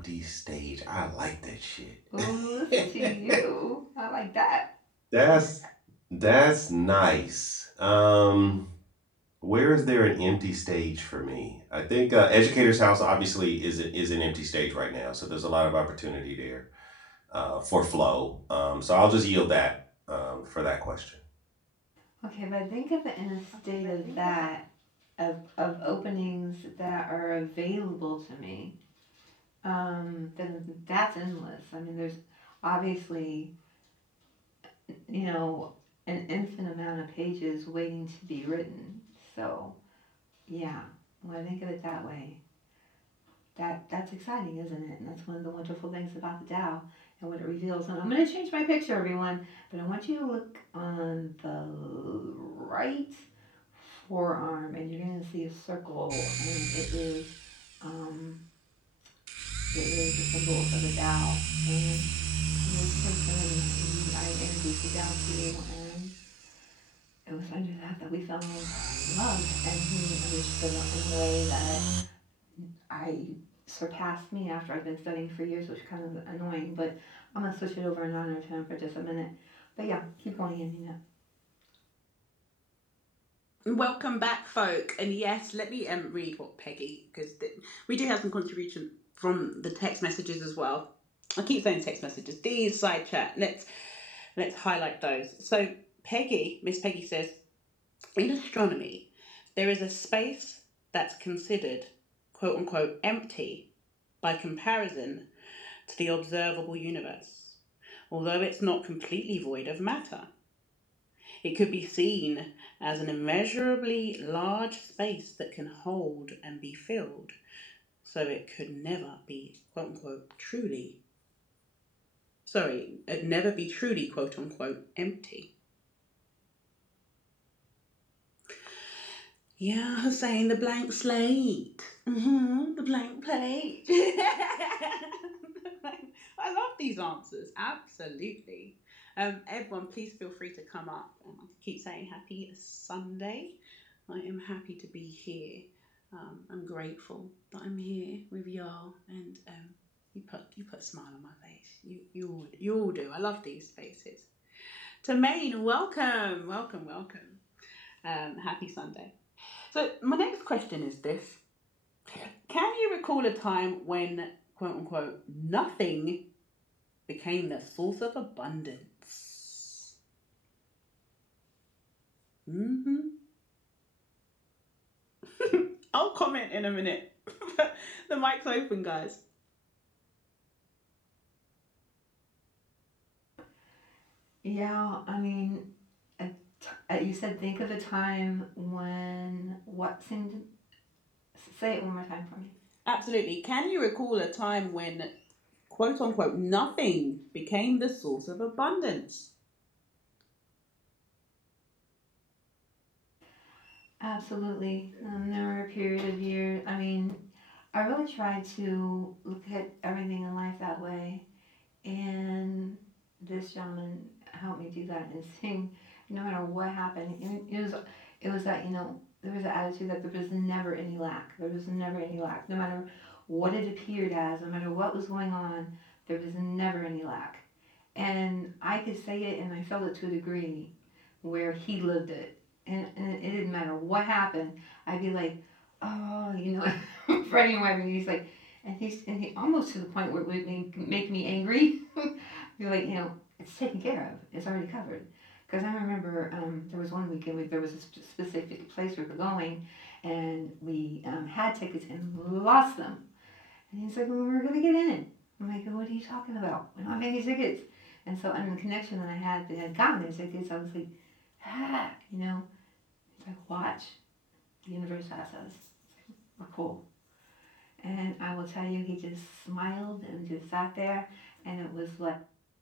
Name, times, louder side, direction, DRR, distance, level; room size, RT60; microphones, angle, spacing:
voice 1, 0.0-1.9 2.2-2.3 2.7-3.4 5.1-5.5 6.1-8.6 9.4-16.6 17.3-19.7 20.1-20.9, right 1 dB, 15° right, -3 dB, 1.4 m, -25 dB
voice 2, 2.1-4.6 22.2-24.6 25.2-28.7 29.6-33.5 35.1-35.7 36.1-39.7 40.5-40.9 41.2-42.3 43.6-46.8 47.2-50.4 50.7-53.2 53.7-57.3 57.8-58.4 59.7-61.4 61.7-62.0 62.6-66.1 67.3-72.1 72.6-72.7 72.9-73.4 73.7-80.9 184.4-185.6 186.2-186.3 186.6-190.4 191.3-192.5 203.6-207.1 207.4-211.2 211.8-212.8 213.2-219.0 219.2-225.7 226.1-227.3 227.9-230.7 231.2-232.3 232.7-235.3 235.8-243.1 243.5-248.4 248.7-253.0 253.2-255.0 255.4-260.8 261.4-262.4 263.2-263.9 264.7-265.5 266.5-266.8 267.8-272.1, equal, 30° left, -2 dB, 1.6 m, -33 dB
sound 1, 56.1-57.4 59.3-66.0 68.4-72.0, right 8 dB, 60° right, 0.4 m, -31 dB
voice 3, 83.7-88.8 89.2-90.8 91.3-95.7 96.0-97.3 98.1-100.6 100.9-101.8 102.4-103.6 104.2-107.5 107.8-110.3 111.2-117.2 117.5-117.7 118.1-119.5 119.8-120.9 122.5-125.4 128.5-129.3 129.6-135.3 135.8-141.1 141.6-143.8 144.1-144.6 144.9-145.6 146.1-149.7 150.3-150.4 150.7-153.9 154.5-157.0 157.6-159.1 159.4-161.3 162.1-164.3 164.6-166.2 167.2-168.7 169.1-169.9 172.5-173.1 175.3-175.7 175.9-177.0 177.4-179.1 192.9-195.1 195.8-199.3, left 1 dB, 10° left, 4 dB, 0.6 m, -32 dB
7.3 x 6.6 x 2.2 m, 0.37 s
head